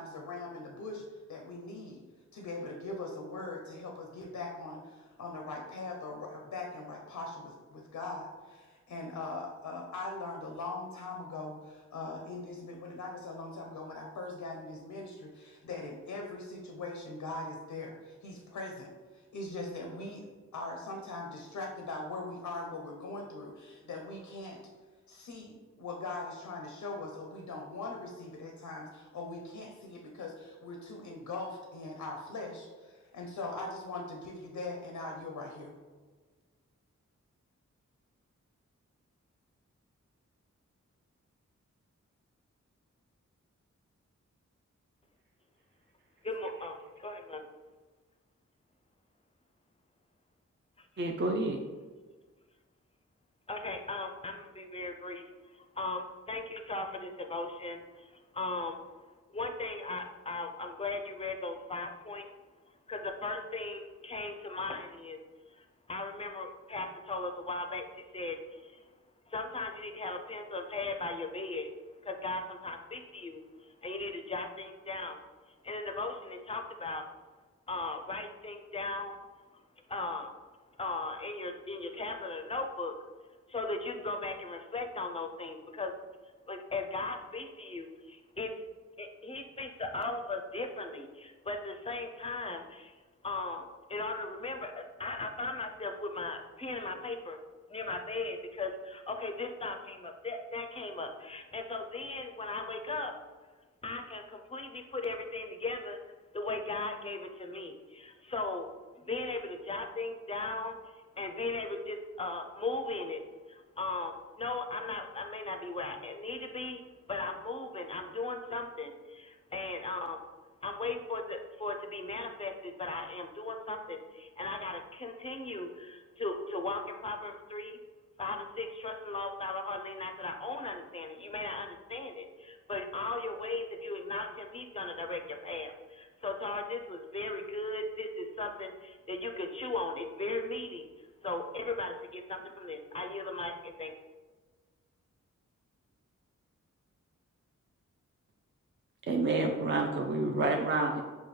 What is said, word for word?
the ram in the bush that we need to be able to give us a word to help us get back on, on the right path or back in right posture with, with God. And uh, uh, I learned a long time ago uh, in this, when not just a long time ago, when I first got in this ministry, that in every situation, God is there. He's present. It's just that we are sometimes distracted by where we are and what we're going through, that we can't see what God is trying to show us, or we don't want to receive it at times, or we can't see it because we're too engulfed in our flesh. And so I just wanted to give you that, and I'll yield right here. Yeah, go ahead. Okay, um, I'm going to be very brief. Um, thank you, Star, for this devotion. Um, one thing, I, I, I'm glad you read those five points, because the first thing came to mind is, I remember Pastor told us a while back, she said, sometimes you need to have a pencil and pad by your bed, because God sometimes speaks to you, and you need to jot things down. In the devotion, it talked about uh, writing things down, um, Uh, in your in your tablet or notebook, so that you can go back and reflect on those things. Because as God speaks to you, it, it, He speaks to all of us differently. But at the same time, um, in order to remember, I, I find myself with my pen and my paper near my bed because okay, this thought came up, that that came up, and so then when I wake up, I can completely put everything together the way God gave it to me. So being able to jot things down and being able to just uh, move in it. Um, no, I'm not. I may not be where I need to be, but I'm moving. I'm doing something, and um, I'm waiting for it, to, for it to be manifested. But I am doing something, and I got to continue to to walk in Proverbs three, five, and six. Trust in the Lord with all our heart, lean not to our own understanding. You may not understand it, but in all your ways, if you acknowledge Him, He's going to direct your path. So, Tara, this was very good. This is something that you can chew on. It's very meaty. So, everybody should get something from this. I yield the mic and thank you. Amen, Veronica. We were right around it.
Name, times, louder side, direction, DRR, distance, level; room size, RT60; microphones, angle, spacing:
voice 1, 0.0-2.0 2.3-24.6 25.1-35.7, left 3 dB, 85° left, 2 dB, 0.5 m, -41 dB
voice 2, 46.2-47.4 50.8-50.9 53.5-58.8 59.3-62.3 62.9-65.2 65.6-68.8 69.3-71.7 72.0-75.2 75.6-77.1 77.7-79.2 79.9-80.3 80.8-82.9 83.5-85.9 86.5-88.5 89.0-93.0 93.2-97.4 97.7-103.1 103.8-106.0 106.3-108.7 109.0-110.8 111.2-113.2 113.5-116.8 117.1-120.2 120.6-127.8 128.2-143.9, left 3 dB, 20° left, 5 dB, 0.4 m, -37 dB
voice 3, 51.0-51.6 149.1-151.0, right 2 dB, 40° right, 2 dB, 0.4 m, -29 dB
5.0 x 2.2 x 3.1 m, 1.4 s
cardioid pair, 50°, 30 cm